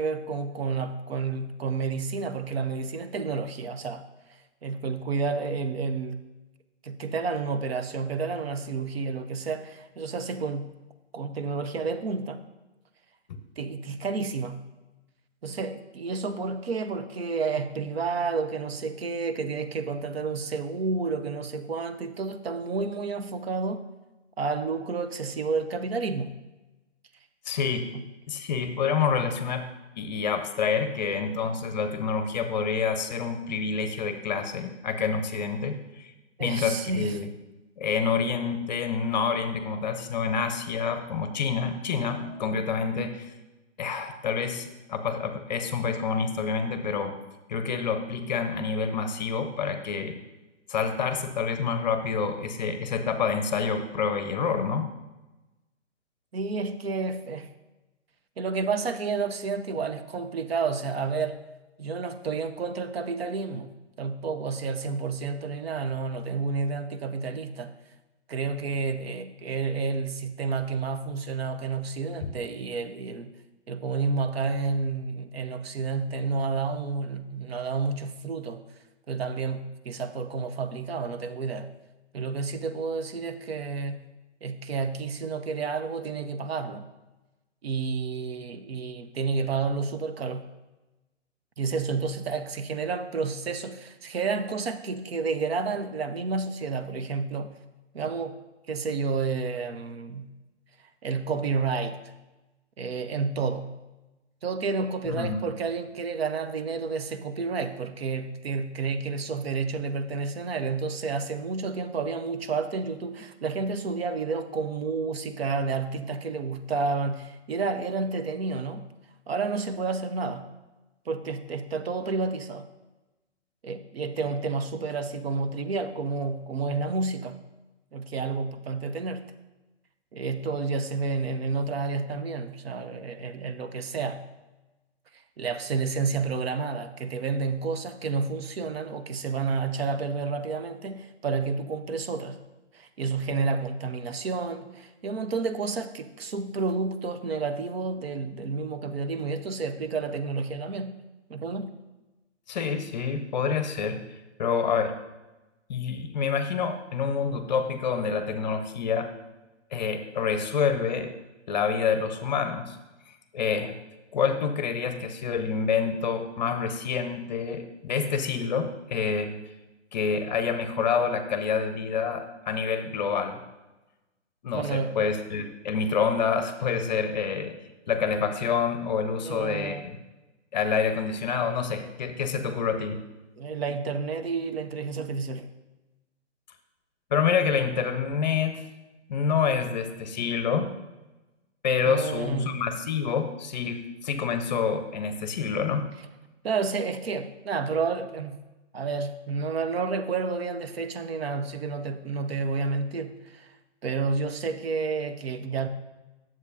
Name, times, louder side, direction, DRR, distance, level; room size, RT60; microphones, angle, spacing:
voice 1, 0.0-4.0 4.6-6.3 6.8-10.7 11.1-12.4 13.6-14.7 15.4-23.9 24.4-26.3 27.9-28.0 36.4-37.1 56.3-57.5 58.4-61.4 61.8-67.7 68.3-73.3 73.7-78.7 79.1-81.7 82.1-84.1 84.4-86.9 87.6-90.5 91.6-97.6 97.9-98.4 98.7-100.3 101.0-102.0 102.8-103.8 104.4-118.9 119.3-120.5 121.1-122.7 123.6-127.5 127.9-129.3 130.1-134.3 135.4-142.4 142.7-151.0 151.3-151.8 174.5-175.0 179.2-179.9 183.4-185.5 191.8-192.6 196.4-198.4 198.7-203.5 203.8-205.7, right 4 dB, 55° right, 10 dB, 0.6 m, -30 dB
voice 2, 27.5-27.9 28.3-29.7 30.0-36.1 36.4-37.3 37.8-43.3 43.8-47.1 47.5-50.2 50.7-54.9 72.2-72.3 105.1-105.5 152.5-154.0 154.4-154.9 155.7-159.1 159.7-161.1 161.5-162.8 163.3-163.8 164.1-169.3 169.9-173.4 174.4-177.5 177.9-180.0 180.5-183.0 187.1-188.6 189.1-190.7 191.6-195.9, left 6 dB, 40° left, 8 dB, 0.6 m, -27 dB
9.8 x 7.3 x 2.7 m, 1.1 s
figure-of-eight pair, 135°, 36 cm